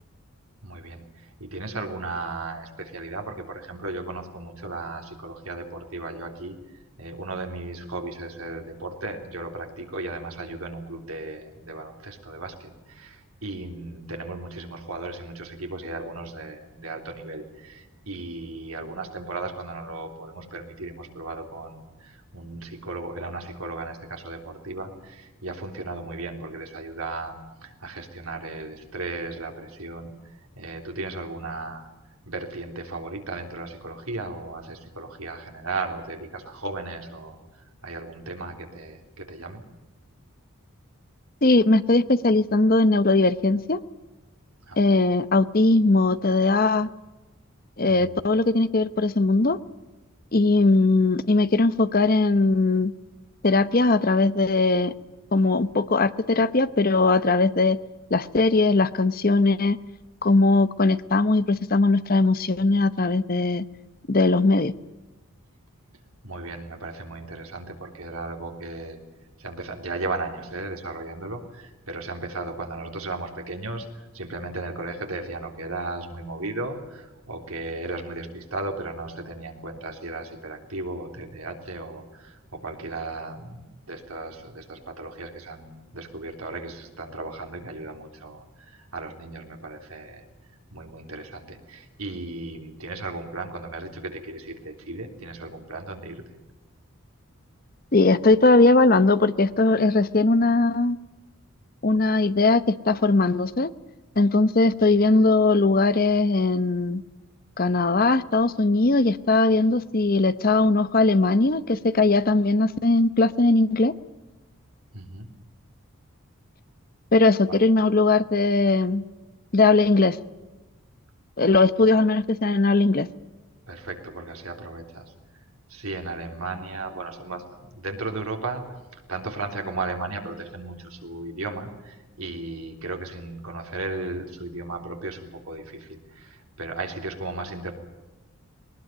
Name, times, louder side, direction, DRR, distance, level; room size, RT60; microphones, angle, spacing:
voice 1, 0.6-6.6 7.0-31.9 32.3-39.6 44.7-45.1 47.9-48.1 66.2-69.0 69.4-90.2 90.7-96.2 114.9-115.3 123.7-125.1 125.7-128.7 128.9-137.7, right 2 dB, 75° right, 3 dB, 3.6 m, -35 dB
voice 2, 41.4-43.8 44.8-46.9 47.8-49.6 50.3-52.9 53.4-54.9 55.3-57.8 58.1-59.8 60.2-63.6 64.1-64.7 97.9-101.0 101.8-103.7 104.2-107.0 107.6-113.9 117.1-119.0 119.5-120.2 121.4-123.1, left 3 dB, 40° left, 14 dB, 0.8 m, -20 dB
20.5 x 19.5 x 9.2 m, 1.1 s
head